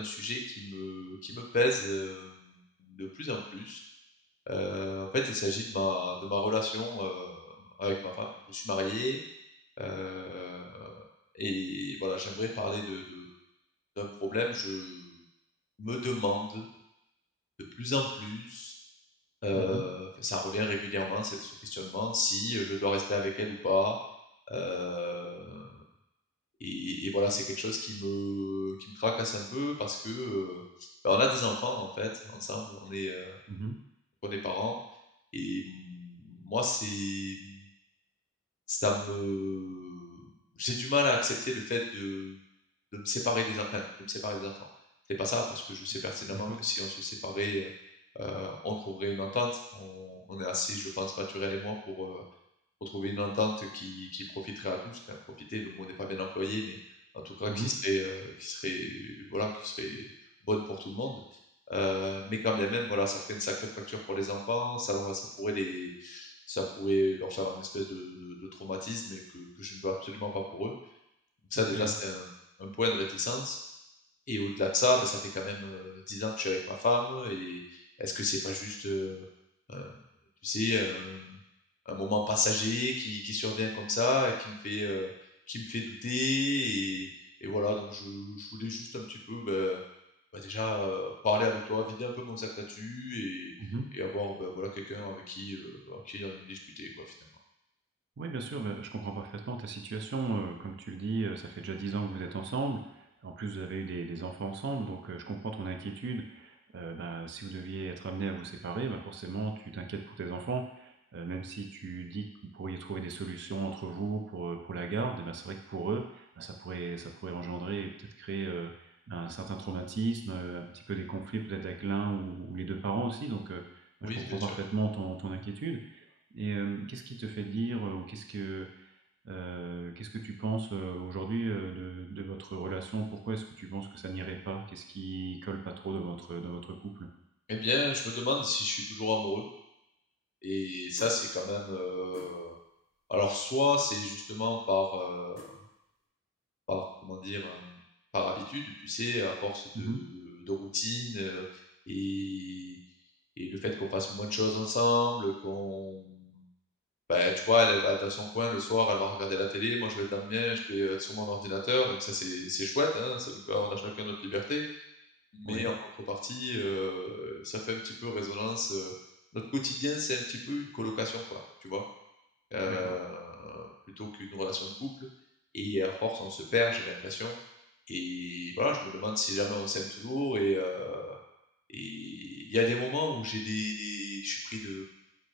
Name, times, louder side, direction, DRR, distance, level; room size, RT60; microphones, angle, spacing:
voice 1, 0.0-3.8 4.5-9.2 9.8-11.0 11.3-13.3 14.0-15.2 15.8-16.7 17.8-18.7 19.4-24.0 24.5-25.8 26.6-30.6 31.0-33.4 34.2-34.8 35.3-37.7 38.7-40.3 40.6-42.4 42.9-44.5 45.2-47.7 48.1-52.2 52.8-55.2 55.5-56.8 57.2-60.0 60.4-61.2 61.7-70.7 71.5-72.3 72.6-73.6 74.3-79.3 79.7-80.0 80.4-81.4 81.9-85.1 85.5-87.1 87.4-89.8 90.3-93.5 93.9-96.9 124.0-124.4 137.5-139.4 140.4-142.6 143.1-145.4 146.7-147.8 148.1-151.4 151.9-152.8 153.4-156.4 157.1-164.6 165.3-165.7 166.1-168.9 169.3-171.8 172.5-173.7 174.0-174.9 175.5-177.4 177.9-181.2 181.7-184.8, left 2 dB, 40° left, 2 dB, 0.5 m, -32 dB
voice 2, 19.5-19.8 33.5-33.8 46.3-46.6 57.5-57.7 71.7-71.9 93.6-93.9 98.2-102.8 103.2-112.3 112.5-117.9 118.2-118.7 119.1-123.6 124.0-126.0 126.3-128.7 129.2-137.1 149.7-150.0 165.4-165.7 172.7-172.9, right 4 dB, 60° right, 4 dB, 0.4 m, -36 dB
sound 1, 141.0-141.2 142.1-142.3 143.8-143.9 145.4-145.5, equal, 80° left, 0.7 m, -47 dB
4.5 x 2.6 x 3.2 m, 0.82 s
head